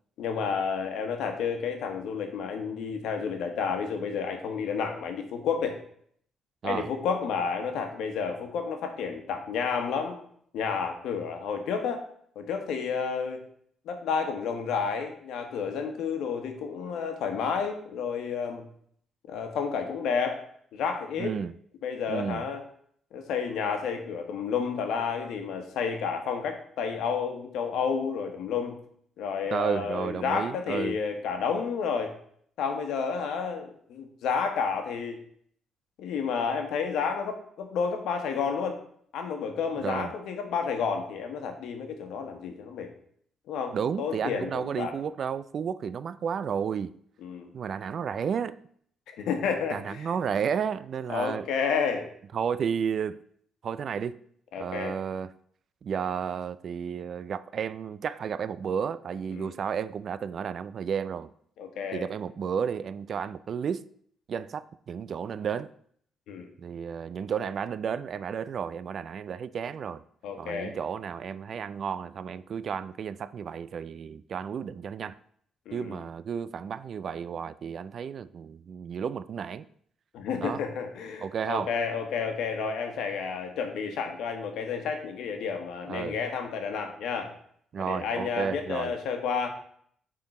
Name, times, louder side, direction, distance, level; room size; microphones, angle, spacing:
voice 1, 0.2-5.8 6.6-10.2 10.5-12.0 12.3-13.4 13.8-18.7 19.3-20.5 20.7-21.4 21.8-22.6 23.1-28.8 29.2-32.1 32.6-35.2 36.0-38.8 39.1-42.9 43.5-44.9 47.2-47.5 49.1-50.1 51.1-52.1 54.5-55.0 59.3-59.5 61.6-62.1 66.3-66.5 70.2-70.7 75.7-76.0 80.1-87.3 87.8-89.5, left 6 dB, 80° left, 1.2 m, -31 dB
voice 2, 21.2-21.5 22.1-22.4 29.5-31.0 39.8-40.1 43.7-47.0 47.5-48.6 49.7-51.5 52.3-53.2 53.6-54.2 54.6-55.3 55.8-61.3 61.9-63.9 64.3-65.7 66.6-70.0 70.4-75.2 75.7-79.7 80.4-80.6 81.2-81.7 85.9-86.2 87.7-88.9, right 7 dB, 55° right, 0.4 m, -32 dB
9.1 x 3.8 x 4.9 m
cardioid pair, 90°, 0 cm